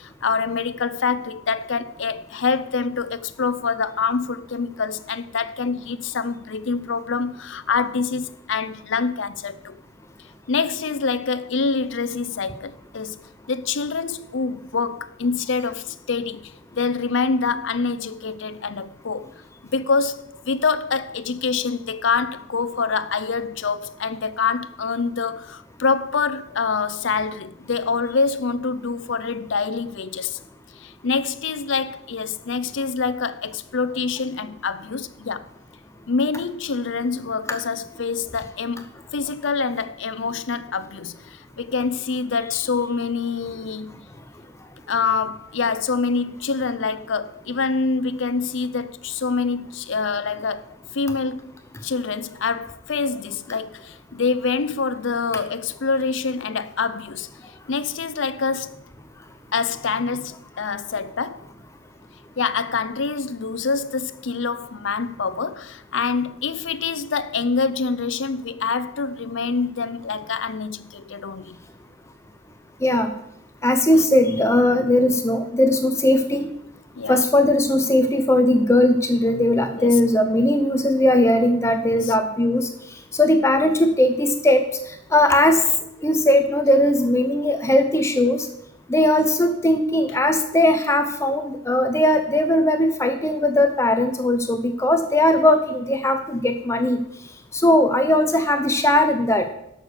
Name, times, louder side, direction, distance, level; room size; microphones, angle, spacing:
voice 1, 0.0-9.8 10.5-13.2 13.5-19.3 19.7-30.4 30.8-35.5 36.1-38.9 39.1-43.9 44.9-50.7 50.9-51.5 51.8-57.3 57.7-58.7 59.5-61.4 62.4-71.6 73.8-74.0 77.0-77.2 79.7-79.9 81.8-82.1, left 5 dB, 70° left, 0.6 m, -25 dB
voice 2, 72.8-73.1 73.6-76.5 77.1-82.7 83.1-85.6 86.0-88.5 88.9-97.0 97.5-99.5, left 1 dB, 15° left, 0.7 m, -19 dB
11.0 x 6.7 x 6.5 m
head